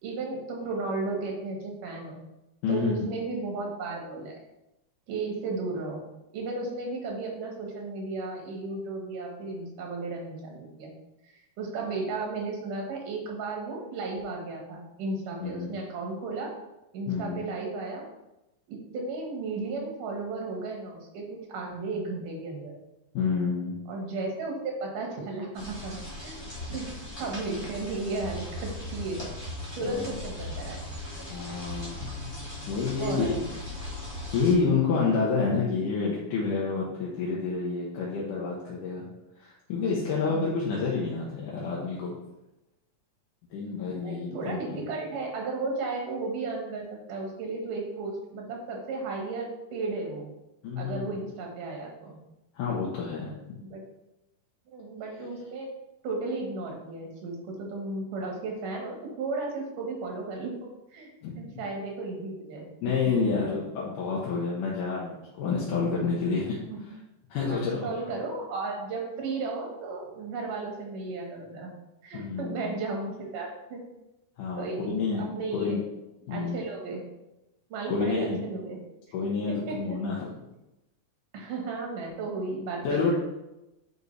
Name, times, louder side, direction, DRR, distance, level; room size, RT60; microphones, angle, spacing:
voice 1, 0.0-2.2 2.7-4.4 5.1-6.0 6.3-10.9 11.6-16.5 16.9-18.0 18.7-22.7 23.9-26.4 26.7-29.2 29.8-30.8 33.0-33.4 40.2-40.5 44.0-50.3 50.8-52.2 53.6-53.8 54.7-55.7 56.0-62.7 63.2-63.3 66.7-66.8 67.5-71.7 72.0-73.8 74.6-75.8 76.3-77.0 77.7-78.8 79.5-80.0 81.3-83.0, right 3 dB, 80° right, 0 dB, 3.0 m, -34 dB
voice 2, 2.6-3.1 15.4-15.7 17.1-17.4 23.1-23.7 29.8-30.1 31.3-32.3 32.6-33.4 34.3-39.1 39.4-42.2 43.5-44.9 50.6-51.2 52.5-53.6 61.2-61.3 62.8-66.6 67.3-67.9 72.1-72.7 74.4-75.2 75.5-75.8 76.3-76.6 77.9-78.4 79.1-80.4 82.8-83.2, left 4 dB, 80° left, -4 dB, 2.5 m, -29 dB
sound 1, 25.5-34.5, left 1 dB, 10° left, 1.3 m, -38 dB
8.0 x 5.1 x 3.3 m, 0.95 s
omnidirectional pair, 3.7 m